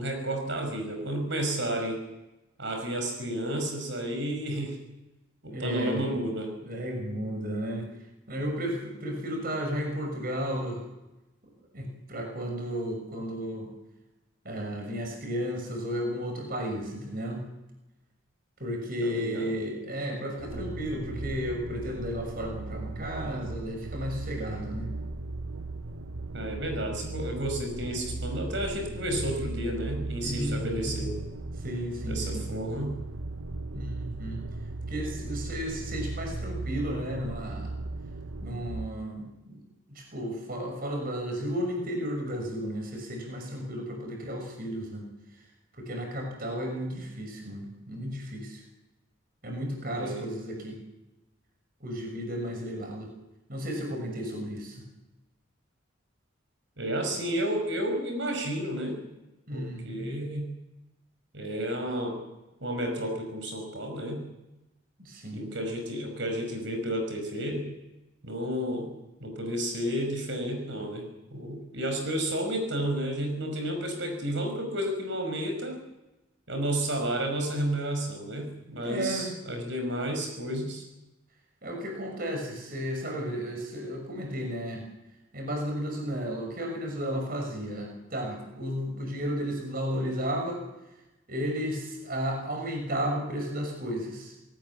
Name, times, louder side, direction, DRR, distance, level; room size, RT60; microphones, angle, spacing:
voice 1, 0.0-2.0 2.6-4.8 5.4-6.5 19.0-19.5 26.3-31.2 32.0-33.0 50.0-50.2 56.8-59.0 59.5-60.5 61.3-62.2 62.6-64.2 65.3-67.7 68.2-68.9 69.2-71.0 71.3-75.8 76.5-80.9, right 1 dB, 65° right, 4 dB, 5.7 m, -31 dB
voice 2, 5.5-6.0 6.6-7.8 8.3-10.8 11.7-13.7 14.4-17.4 18.6-24.9 30.2-31.0 31.6-32.5 33.7-34.4 34.9-37.7 38.4-39.6 39.9-45.1 45.8-48.6 49.4-50.8 51.8-53.1 53.5-54.7 59.5-60.1 65.0-65.4 78.8-79.3 81.6-84.8 85.3-90.6 91.3-94.3, equal, 45° right, 3 dB, 6.3 m, -33 dB
sound 1, 20.4-38.9, right 2 dB, 90° right, 1.2 m, -37 dB
27.0 x 18.5 x 7.2 m, 0.98 s
head